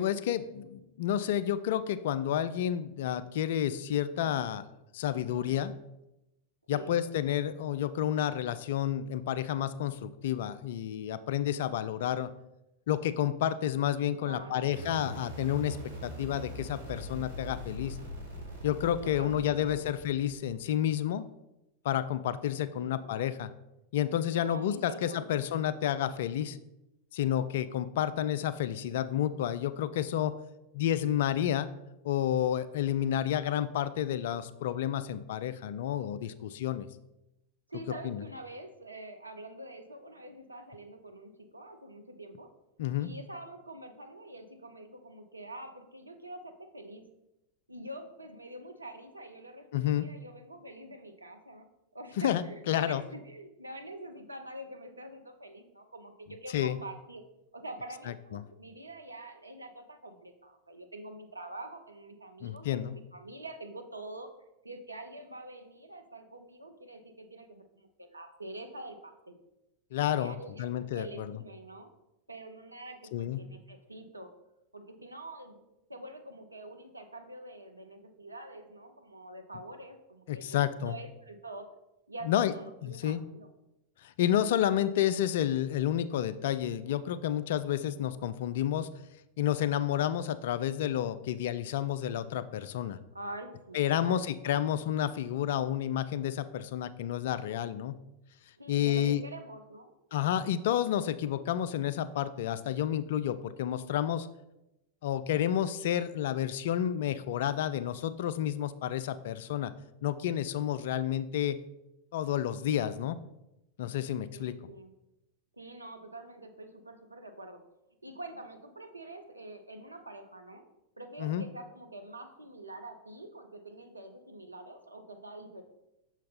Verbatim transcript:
Pues que, no sé, yo creo que cuando alguien adquiere cierta sabiduría, ya puedes tener, o yo creo, una relación en pareja más constructiva y aprendes a valorar lo que compartes más bien con la pareja, a tener una expectativa de que esa persona te haga feliz. Yo creo que uno ya debe ser feliz en sí mismo para compartirse con una pareja. Y entonces ya no buscas que esa persona te haga feliz, sino que compartan esa felicidad mutua. Y yo creo que eso diezmaría o eliminaría gran parte de los problemas en pareja, ¿no? O discusiones. ¿Tú Sí, qué sabes que opinas? una vez, eh, hablando de eso, una vez estaba saliendo con un chico hace mucho tiempo y Ujú. estábamos conversando y el chico me dijo como que: "Ah, pues que yo quiero hacerte feliz". Y yo, pues, me dio mucha risa y yo le respondí: "Mira, Ujú. yo vengo feliz de mi casa, o sea, no Claro. nece no necesito a nadie que me esté haciendo feliz", ¿no? Como que yo quiero Sí, compartir. O sea, para mí, exacto. mi vida ya es la etapa completa. O sea, yo tengo mi trabajo, tengo mis amigos, tengo Entiendo. mi familia, tengo todo. Si es que alguien va a venir a estar conmigo, quiere decir que tiene que ser como que la cereza del pastel. Y ya Claro, eso se totalmente de se le acuerdo. sube, ¿no? Pero no nada como de que Sí. necesito, porque si no, se vuelve como que un intercambio de de necesidades, ¿no? Como de favores, como que yo necesito Exacto. esto, esto, y No, así y no y funciona sí. mucho. Y no solamente ese es el el único detalle. Yo creo que muchas veces nos confundimos y nos enamoramos a través de lo que idealizamos de la otra persona. Ay, sí. Esperamos y creamos una figura o una imagen de esa persona que no es la real, ¿no? Sí, de lo que Y queremos, ¿no? ajá, y todos nos equivocamos en esa parte, hasta yo me incluyo, porque mostramos o queremos ser la versión mejorada de nosotros mismos para esa persona, no quienes somos realmente todos los días, ¿no? No sé si me explico. Sí. Sí, no, totalmente, estoy súper, súper de acuerdo. Y cuéntame, ¿tú prefieres, eh, en una pareja, ¿no? ¿Prefieres que Ujú. sea como que más similar a ti, o que tenga intereses similares, o que sea diferente?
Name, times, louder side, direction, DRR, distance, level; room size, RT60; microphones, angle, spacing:
voice 1, 0.0-4.6 4.9-5.8 6.7-12.3 12.9-15.8 16.0-18.0 18.6-21.2 21.8-23.5 23.9-26.6 27.1-30.3 30.7-31.7 32.0-36.9 38.0-38.2 42.8-43.1 49.7-50.1 52.2-53.0 56.5-56.8 62.4-62.9 69.9-71.4 73.1-73.4 80.3-81.0 82.2-82.5 82.8-83.2 84.0-88.9 89.4-93.0 93.7-98.0 98.7-99.2 100.1-104.3 105.0-109.7 110.0-111.6 112.1-113.2 113.8-114.5 121.2-121.4, left 11 dB, 55° left, 13 dB, 0.3 m, -30 dB
voice 2, 4.1-4.5 6.7-7.0 14.2-14.8 19.0-19.9 22.7-23.0 24.4-25.5 37.7-42.5 43.0-47.0 47.7-51.7 51.9-57.2 57.5-64.3 64.6-69.4 69.9-71.9 72.3-74.3 74.7-75.6 75.9-80.6 80.8-81.7 82.1-83.5 93.1-94.6 98.6-99.9 114.3-114.9 115.5-117.6 118.0-120.6 121.0-125.6, right 1 dB, 80° right, 6 dB, 0.6 m, -46 dB
sound 1, 14.7-20.8, right 1 dB, 65° right, 1.7 m, -42 dB
6.3 x 4.1 x 4.1 m, 0.91 s
figure-of-eight pair, 90°, 0 cm